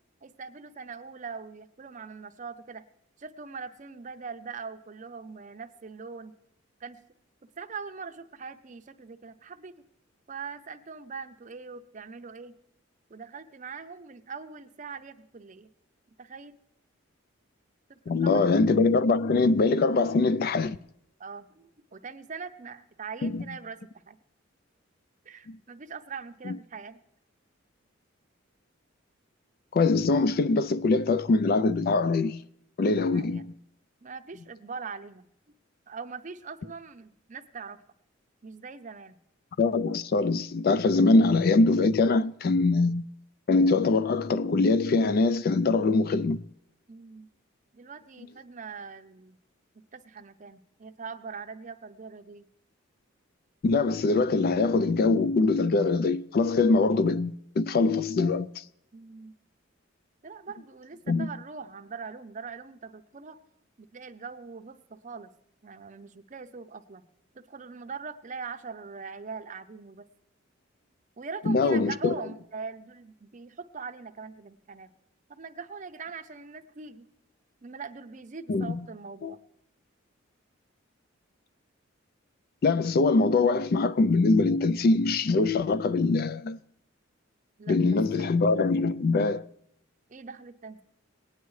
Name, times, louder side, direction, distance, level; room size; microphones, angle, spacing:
voice 1, 0.2-2.8 3.2-6.3 6.8-7.0 7.4-9.7 10.3-12.5 13.1-15.7 16.2-16.6 17.9-18.4 21.2-24.2 25.3-27.0 32.9-33.5 34.0-35.3 35.9-37.8 38.4-39.2 42.6-42.8 46.9-47.3 47.7-49.4 49.7-52.4 58.9-59.3 60.2-63.4 63.8-65.3 65.6-67.0 67.3-70.0 71.2-74.9 75.3-77.1 77.6-79.4 87.6-88.3 90.1-90.8, right 5 dB, 40° right, 0.6 m, -42 dB
voice 2, 18.1-20.8 23.2-23.4 25.5-25.6 26.5-26.6 29.7-32.4 32.8-33.5 39.6-43.1 43.5-46.4 53.6-58.5 61.1-61.3 71.5-72.1 78.5-78.9 79.2-79.3 82.6-86.6 87.7-89.4, left 3 dB, 50° left, 0.3 m, -23 dB
20.0 x 9.3 x 3.2 m
head